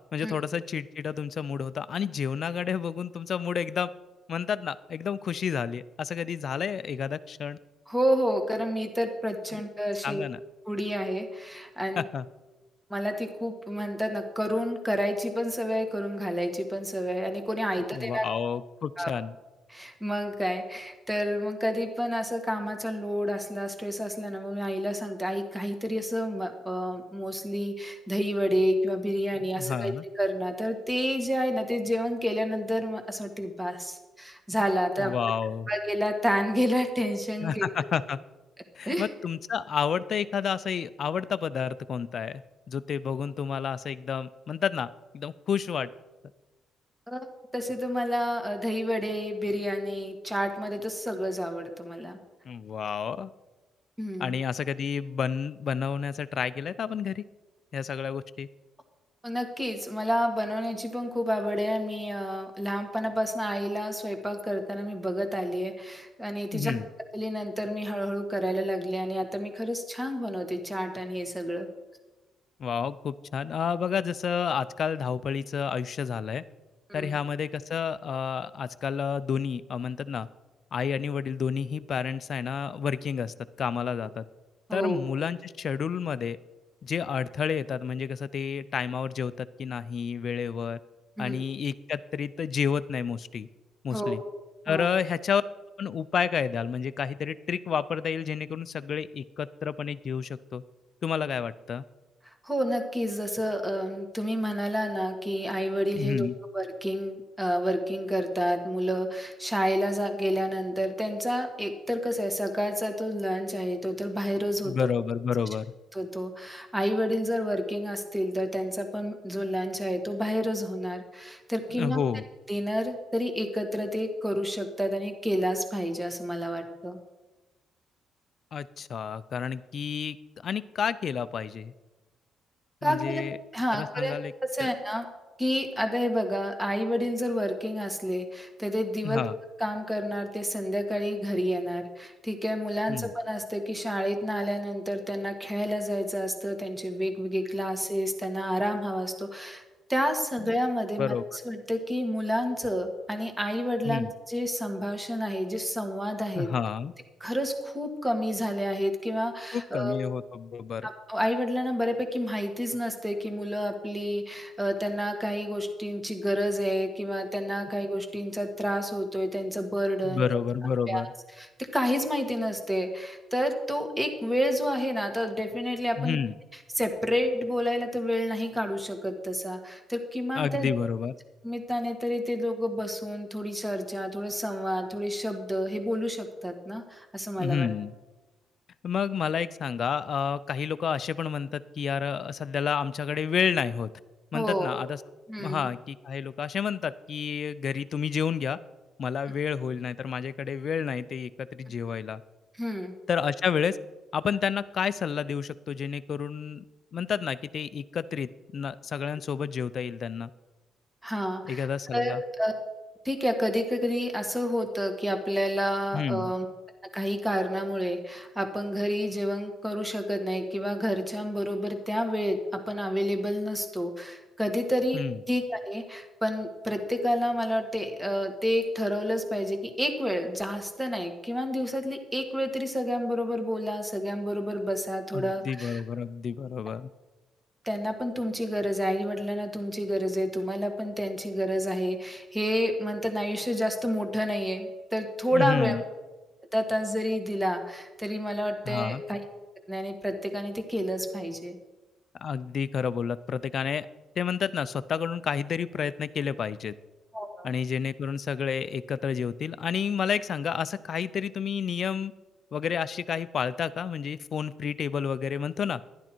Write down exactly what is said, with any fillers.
म्हणजे हं. थोडासा चिडचिडा तुमचा मूड होता आणि जेवणाकडे बघून तुमचा मूड एकदम म्हणतात ना, एकदम खुशी झाली. असं कधी झालंय एखादा क्षण? हो, हो. कारण मी तर प्रचंड अशी सांगा ना? फूडी आहे आणि मला ती खूप म्हणतात ना, करून करायची पण सवय आहे, करून घालायची पण सवय आहे आणि कोणी आयतं देणार वॉव! खूप हां, छान. मग काय. तर मग कधी पण असं कामाचा लोड असला, स्ट्रेस असला ना, मग मी आईला सांगते, "आई काहीतरी असं म अ, मोस्टली दहीवडे किंवा बिर्याणी असं हां. काहीतरी कर ना." तर ते जे आहे ना, ते जेवण केल्यानंतर मग असं वाटतं, की बास झालं आता आपला वॉव! थकवा गेला, ताण गेला, टेन्शन गेलं. मग तुमचा आवडता एखादा असा ए आवडता पदार्थ कोणता आहे? जो ते बघून तुम्हाला असं एकदम म्हणतात ना, एकदम खुश वाटतं? अ, तसे तर मला अ, दहीवडे, बिर्याणी, चाटमध्ये तर सगळंच आवडतं मला. वॉव! हं. आणि असं कधी बन बनवण्याचा ट्राय केलाय का आपण घरी? ह्या सगळ्या गोष्टी? नक्कीच. मला बनवण्याची पण खूप आवड आहे. मी अ, लहानपणापासून आईला स्वयंपाक करताना मी बघत आली आहे आणि तिच्या हं. हाताखाली मी हळू करायला लागले आणि आता मी खरंच छान बनवते चाट आणि हे सगळं. वॉव! खूप छान. अ, बघा जसं आजकाल धावपळीचं आयुष्य झालंय, तर हं. ह्यामध्ये कसं अ, आजकाल अ, दोन्ही अ, म्हणतात ना, आई आणि वडील दोन्हीही पॅरेंट्स आहे ना, वर्किंग असतात, कामाला जातात. तर हो. मुलांच्या शेड्यूलमध्ये जे अडथळे येतात, म्हणजे कसं ते टायमावर जेवतात की नाही वेळेवर हं. आणि एकत्रित जेवत नाही मोस्टली हो. मोस्टली. तर हां. अ, ह्याच्यावर आपण उपाय काय द्याल? म्हणजे काहीतरी ट्रिक वापरता येईल जेणेकरून सगळे एकत्रपणे जेवू शकतो? तुम्हाला काय वाटतं? हो, नक्कीच. जसं अ, तुम्ही म्हणाला ना, की आई-वडील हे हं. दोघं वर्किंग अ, वर्किंग करतात. मुलं शाळेला जा गेल्यानंतर त्यांचा एकतर कसं आहे, सकाळचा तो लंच आहे, तो तर बाहेरच होतो. बरोबर, बरोबर. होतो. आई-वडील जर वर्किंग असतील, तर त्यांचा पण जो लंच आहे, तो बाहेरच होणार. तर किमान हो. ते डिनर तरी एकत्र ते करू शकतात आणि केलाच पाहिजे, असं मला वाटतं. अच्छा. कारण की आणि का केला पाहिजे? का म्हणजे केलं हां, जरा कारण सांगाल एक कसं आहे ना, की आता हे बघा, आई-वडील जर वर्किंग असले, तर ते हां. दिवसभर काम करणार, ते संध्याकाळी घरी येणार. ठीक आहे. मुलांचं हं. पण असतं, की शाळेतनं आल्यानंतर त्यांना खेळायला जायचं असतं, त्यांचे वेगवेगळे क्लासेस, त्यांना आराम हवा असतो. त्या सगळ्यामध्ये मला बरोबर. असं वाटतं, की मुलांचं आणि हं. आई-वडिलांचं जे संभाषण आहे, जे संवाद आहेत, हां. ते खरंच खूप कमी झाले आहेत किंवा खूप अ कमी होतो. बरोबर. आप आई-वडिलांना बऱ्यापैकी माहितीच नसते, की मुलं आपली अ, त्यांना काही गोष्टींची गरज आहे किंवा त्यांना काही गोष्टींचा त्रास होतोय, त्यांचं बर्डन, बरोबर, त्यांचा बरोबर. अभ्यास, ते काहीच माहिती नसते. तर तो एक वेळ जो आहे ना, तर डेफिनेटली आपण हं. सेपरेट बोलायला तर वेळ नाही काढू शकत तसा. तर किमान त्या अगदी बरोबर. निमित्ताने तरी ते दोघं बसून थोडी चर्चा, थोडे संवाद, थोडे शब्द हे बोलू शकतात ना, असं मला वाटतं. हं. मग मला एक सांगा, अ, काही लोकं असे पण म्हणतात, की यार अ, सध्याला आमच्याकडे वेळ नाही होत. हो. म्हणतात ना, आता स- हं. हां, की काही लोकं असे म्हणतात, की घरी तुम्ही जेवून घ्या, मला वेळ होईल, नाहीतर माझ्याकडे वेळ नाही ते एकत्रित जेवायला. हं. तर अशा वेळेस आपण त्यांना काय सल्ला देऊ शकतो, जेणेकरून म्हणतात ना, की ते एकत्रित न सगळ्यांसोबत जेवता येईल त्यांना? हां. एखादा तर सल्ला? अ, ठीक आहे. कधी-कधी असं होतं, की आपल्याला अ, हं. काही कारणामुळे आपण घरी जेवण करू शकत नाही किंवा घरच्यांबरोबर त्या वेळेत आपण अवेलेबल नसतो. कधीतरी हं. ठीक आहे, पण प्रत्येकाला मला वाटते अ, ते एक ठरवलंच पाहिजे, की एक वेळ, जास्त नाही, किमान दिवसातली एक वेळ तरी सगळ्यांबरोबर बोला, सगळ्यांबरोबर बसा, थोडा अगदी बरोबर, अगदी बरोबर. त्यांना पण तुमची गरज आहे, आई-वडिलांना तुमची गरज आहे, तुम्हाला पण त्यांची गरज आहे. हे म्हणतात ना, आयुष्य जास्त मोठं नाहीये, तर थोडा वेळ हं. अर्धा तास जरी दिला, तरी मला वाटतंय हां. काही हरकत नाही आणि प्रत्येकाने ते केलंच पाहिजे. अगदी खरं बोललात. प्रत्येकाने ते म्हणतात ना, स्वतःकडून काहीतरी प्रयत्न केले पाहिजेत हो ना. आणि जेणेकरून सगळे एकत्र जेवतील. आणि मला एक सांगा, असं काहीतरी तुम्ही नियम वगैरे असे काही पाळता का? म्हणजे फोन फ्री टेबल वगैरे म्हणतो ना,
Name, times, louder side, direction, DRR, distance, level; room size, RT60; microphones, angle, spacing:
voice 1, 0.1-3.9 4.3-7.6 9.5-9.6 10.0-10.4 12.0-12.3 17.9-19.3 29.4-30.0 35.0-35.7 37.4-38.2 38.8-42.4 42.7-45.9 52.5-53.3 54.2-57.2 57.7-58.5 66.5-66.9 72.6-76.4 76.9-80.3 80.7-84.2 84.7-86.4 86.8-90.8 91.2-93.5 93.8-94.2 94.7-95.4 95.8-100.6 101.0-101.8 105.9-106.3 114.6-115.7 121.7-122.2 128.5-130.2 130.4-131.7 132.8-133.4 133.7-134.3 134.6-134.7 139.0-139.4 142.9-143.1 151.0-151.2 153.9-154.1 156.4-156.9 159.5-160.9 170.0-171.1 176.0-176.3 180.4-181.1 187.4-187.9 188.8-193.9 194.3-195.0 195.4-198.6 199.0-202.2 203.1-203.8 204.1-206.6 206.9-210.3 211.5-212.2 215.9-216.3 224.9-225.2 235.1-236.9 245.3-245.8 248.7-249.0 252.2-253.9 254.2-256.7 257.4-262.1 262.5-265.8, left 7 dB, 55° left, 16 dB, 0.5 m, -30 dB
voice 2, 7.9-10.2 10.7-12.0 12.9-18.3 19.0-19.1 19.7-35.1 35.7-37.7 38.9-39.1 47.1-47.3 47.5-52.2 54.0-54.4 59.2-66.8 67.1-71.7 76.9-77.2 84.7-85.0 91.2-91.4 93.9-94.2 94.7-94.9 102.4-106.3 106.5-114.9 115.9-122.0 122.5-127.0 132.8-133.2 133.5-134.2 134.5-135.1 135.4-139.2 139.6-149.6 149.9-151.2 151.4-156.5 157.2-160.0 160.8-170.2 170.9-171.1 171.4-176.2 176.8-180.7 181.4-187.7 194.3-194.7 195.3-195.7 202.6-203.0 211.0-211.7 211.9-212.6 213.0-216.5 216.9-235.8 237.6-245.8 246.5-249.2 249.7-251.6 257.1-257.5, equal, 10° right, 5 dB, 1.7 m, -29 dB
11.5 x 11.0 x 4.5 m, 1.2 s
cardioid pair, 90°, 0 cm